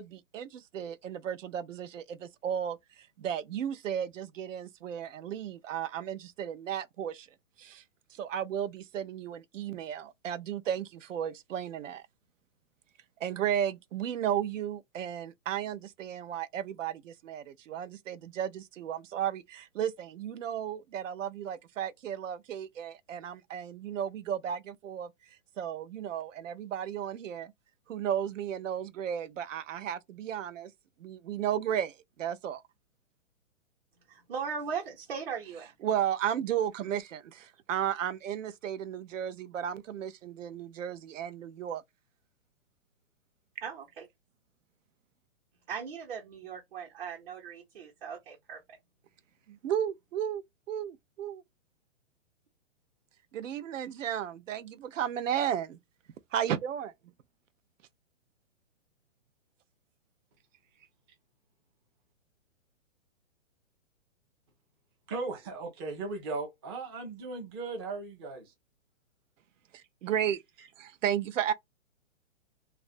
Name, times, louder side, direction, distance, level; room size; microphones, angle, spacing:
voice 1, 0.0-7.3 7.6-7.8 8.1-12.0 13.2-25.1 25.6-27.5 27.9-30.7 31.0-32.6 35.8-41.8 49.5-50.4 50.7-51.4 53.3-55.8 56.3-56.9 69.7-70.4 70.8-71.5, right 9 dB, 80° right, 0.6 m, -34 dB
voice 2, 34.1-35.7 43.6-44.0 45.7-48.6, right 6 dB, 45° right, 0.9 m, -38 dB
voice 3, 65.1-68.5, right 3 dB, 20° right, 0.5 m, -37 dB
2.4 x 2.1 x 2.4 m
hypercardioid pair, 145°, 38 cm